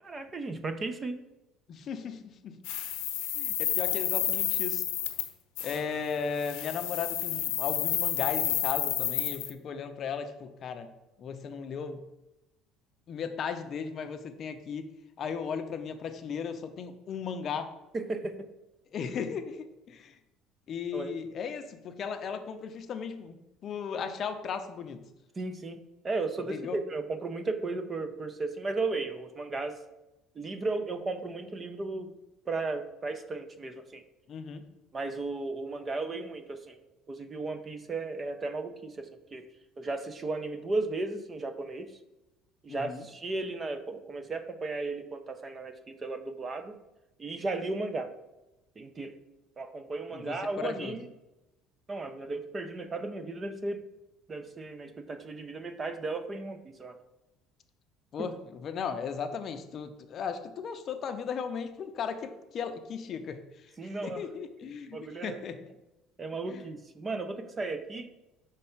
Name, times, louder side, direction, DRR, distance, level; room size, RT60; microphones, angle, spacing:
voice 1, 0.0-1.2 17.9-18.5 20.9-21.2 25.4-29.8 30.4-32.1 32.5-34.0 34.9-36.8 37.1-39.5 39.8-41.9 42.6-46.8 47.2-48.1 48.8-49.1 49.6-51.1 51.9-53.8 54.3-57.0 58.2-58.3 63.8-64.2 64.9-65.4 66.2-68.1, right 3 dB, 25° right, 9 dB, 0.4 m, -35 dB
voice 2, 1.7-2.6 3.3-4.8 5.6-10.9 11.2-12.0 13.1-14.9 15.2-17.7 18.9-20.2 20.7-23.4 23.6-25.0 26.5-26.8 34.3-34.7 42.7-43.0 50.1-50.9 58.1-65.6 66.5-66.6, left 6 dB, 40° left, 8 dB, 0.5 m, -36 dB
sound 1, 2.7-5.3 5.6-5.8 6.4-9.5, left 12 dB, 80° left, 0.6 m, -30 dB
5.3 x 3.3 x 5.6 m, 0.97 s
cardioid pair, 140°, 0 cm